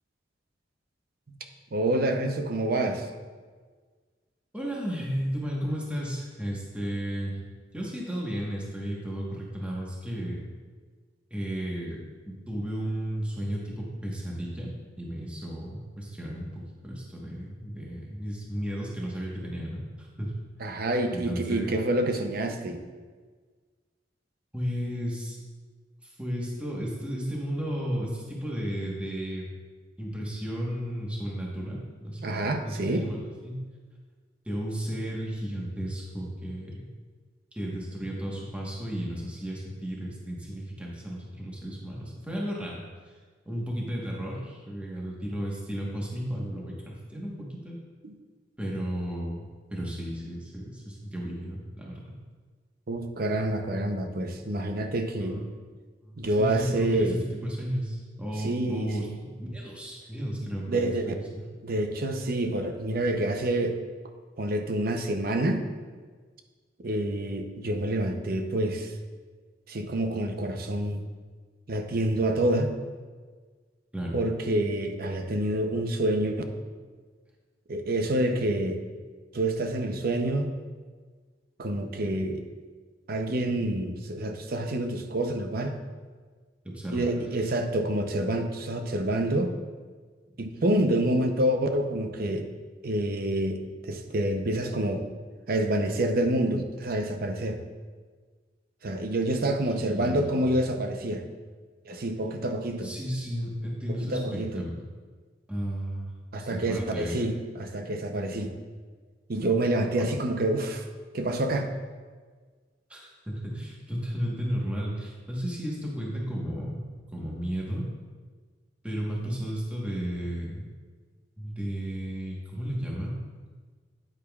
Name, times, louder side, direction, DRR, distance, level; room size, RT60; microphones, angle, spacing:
voice 1, 1.7-3.1 20.6-22.8 32.2-33.1 48.0-48.1 52.9-55.4 56.2-57.2 58.4-59.1 60.7-61.1 61.6-63.8 64.4-65.6 66.8-68.9 69.7-71.0 71.7-72.8 74.1-76.4 77.7-78.8 79.3-80.5 81.6-82.5 83.1-85.8 86.9-89.5 90.4-92.5 92.8-95.1 95.5-97.6 98.8-101.3 101.9-102.9 103.9-104.7 106.3-108.6 109.3-110.8 111.1-111.7, right 1 dB, 55° right, 6 dB, 0.7 m, -27 dB
voice 2, 4.5-7.4 7.7-10.4 11.3-12.0 12.3-14.7 15.0-20.3 21.1-21.7 24.5-25.4 26.0-29.5 30.0-32.2 32.6-33.6 34.4-36.9 37.5-42.8 43.4-47.8 48.6-49.4 49.7-52.2 55.2-55.4 56.0-61.4 73.9-74.2 86.7-87.2 99.7-100.4 102.8-104.7 105.5-106.0 106.4-107.3 110.0-110.1 112.9-116.8 117.1-117.9 118.8-120.7 121.4-123.2, equal, 5° right, -4 dB, 1.2 m, -33 dB
9.0 x 8.5 x 2.4 m, 1.5 s
head